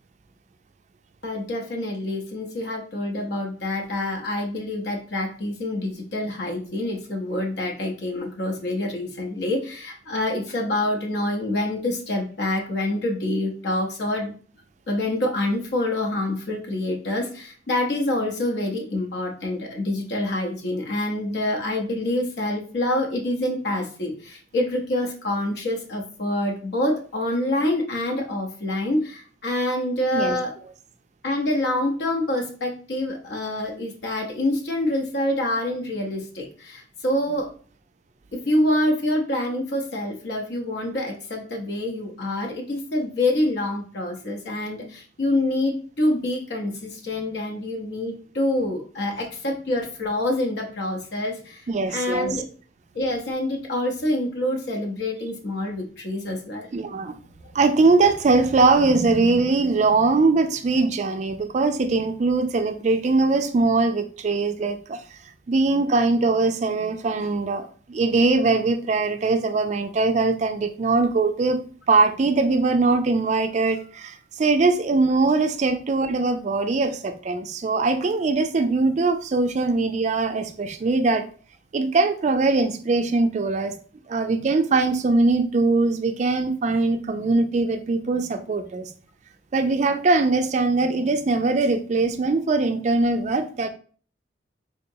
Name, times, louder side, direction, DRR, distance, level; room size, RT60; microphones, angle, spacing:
voice 1, 1.2-14.3 14.9-30.5 31.2-37.5 38.3-52.5 52.9-56.7, left 1 dB, 60° left, 1 dB, 0.7 m, -26 dB
voice 2, 51.7-52.3 56.7-57.2 57.5-65.0 65.5-71.6 71.9-81.2 81.7-83.7 84.1-88.9 89.5-93.7, right 3 dB, 40° right, 8 dB, 0.3 m, -21 dB
3.7 x 2.8 x 2.6 m, 0.41 s
head